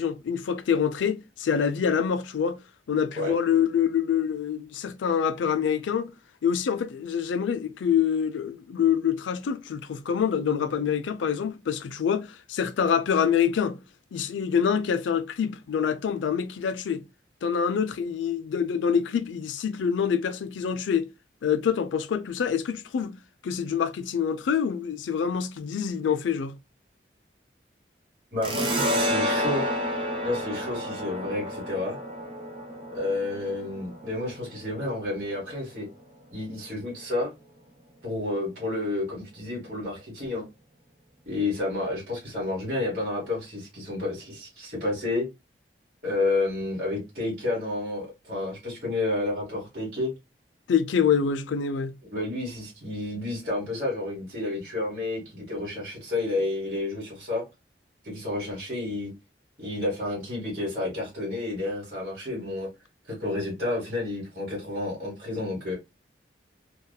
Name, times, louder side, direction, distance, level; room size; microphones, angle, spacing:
voice 1, 0.0-2.6 2.9-6.1 6.4-13.8 14.1-17.0 17.4-21.1 21.4-23.1 23.4-26.6 50.7-51.9, left 7 dB, 85° left, 0.4 m, -26 dB
voice 2, 28.3-29.6 30.2-32.0 32.9-35.9 36.3-37.3 38.0-40.5 41.2-45.3 46.0-50.1 52.1-57.4 58.0-59.1 59.6-62.7 63.1-65.7, left 2 dB, 45° right, 1.3 m, -30 dB
sound 1, 28.4-35.6, equal, 30° right, 0.6 m, -30 dB
2.8 x 2.3 x 2.2 m
head